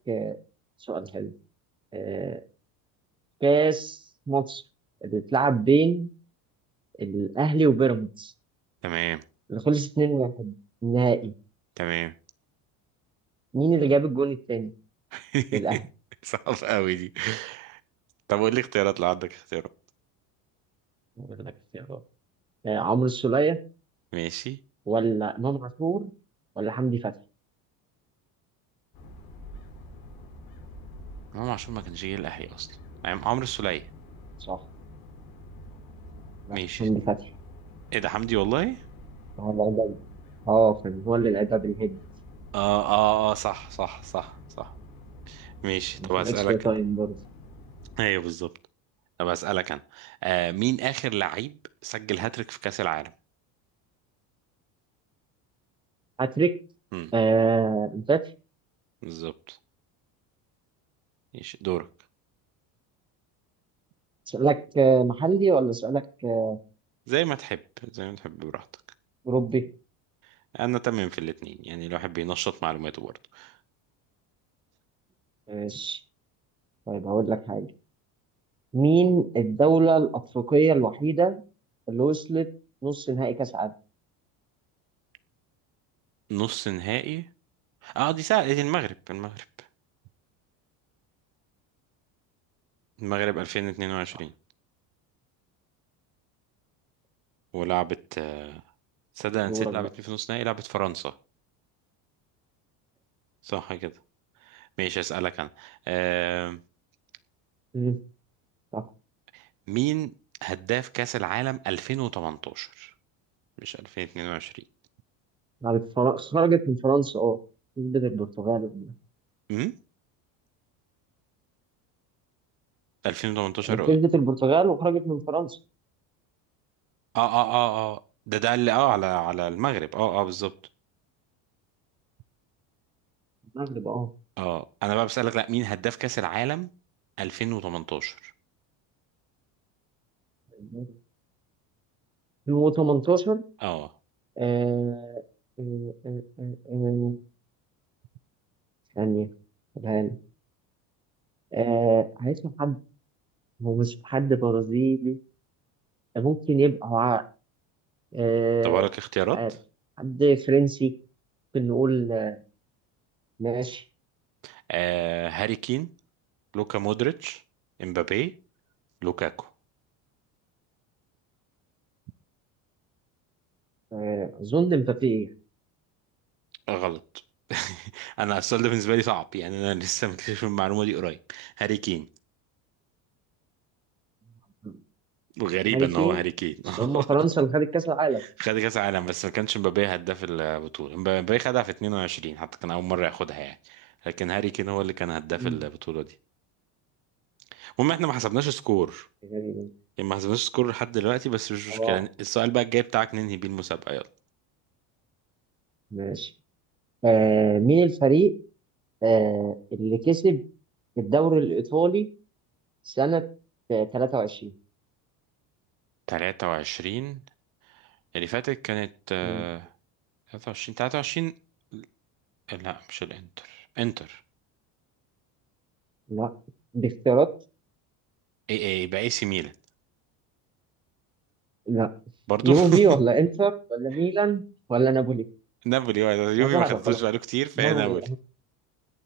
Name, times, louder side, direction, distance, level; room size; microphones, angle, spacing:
voice 1, 0.1-0.4 0.9-1.3 1.9-2.4 3.4-4.0 4.3-4.6 5.0-6.1 7.0-8.3 9.5-10.5 10.8-11.3 13.5-14.7 15.5-15.8 21.2-22.0 22.6-23.6 24.9-26.1 26.6-27.1 34.5-34.6 36.5-37.2 39.4-40.0 40.5-42.0 46.0-47.2 56.2-56.6 57.1-58.2 64.3-66.6 69.3-69.6 75.5-76.0 76.9-77.7 78.7-80.1 80.3-81.4 81.9-82.5 82.8-83.7 99.5-99.9 107.7-108.0 108.7-108.8 115.6-117.4 117.8-118.9 123.7-125.6 133.5-134.1 140.6-140.9 142.5-143.4 144.4-145.2 145.6-147.2 149.0-149.3 149.8-150.2 151.5-152.8 153.6-155.2 156.1-157.2 158.1-158.9 159.3-159.5 160.0-160.9 161.5-162.4 163.4-163.8 173.9-175.3 184.6-184.8 185.7-186.2 186.8-188.2 195.3-195.6 199.3-199.7 201.7-202.0 205.9-206.3 207.0-208.3 209.0-210.4 211.0-212.1 212.9-213.3 213.7-214.5 219.2-219.4 226.1-226.3 226.7-227.3 231.7-231.9 232.4-234.4 234.7-235.2 236.4-237.0 237.6-238.0, right 5 dB, 10° right, 0.8 m, -24 dB
voice 2, 8.8-9.2 11.8-12.1 15.1-15.8 16.2-17.8 18.3-19.6 24.1-24.6 31.3-32.7 33.0-33.8 36.5-36.9 37.9-38.8 42.5-44.7 45.3-46.7 48.0-48.5 49.2-53.1 56.9-57.1 59.0-59.6 61.3-61.9 67.1-68.7 70.5-73.5 86.3-87.2 87.8-89.7 93.0-94.3 97.5-98.6 99.2-101.1 103.4-103.9 104.5-106.6 109.3-110.1 110.4-112.9 113.6-114.6 119.5-119.7 123.0-124.0 127.1-128.0 128.3-130.5 134.4-136.7 137.2-138.3 143.6-143.9 158.6-159.4 164.4-165.9 166.5-167.4 167.8-168.3 169.0-169.5 176.7-177.0 177.5-182.1 185.4-187.1 188.2-196.1 197.5-199.1 200.0-204.0 216.1-217.2 218.1-219.7 220.3-221.3 221.7-221.8 222.5-224.2 228.5-229.5 232.3-232.8 235.7-238.2, right 18 dB, 50° right, 0.5 m, -28 dB
sound 1, 28.9-48.0, equal, 60° left, 5.6 m, -46 dB
20.0 x 7.2 x 4.3 m
cardioid pair, 150°, 41 cm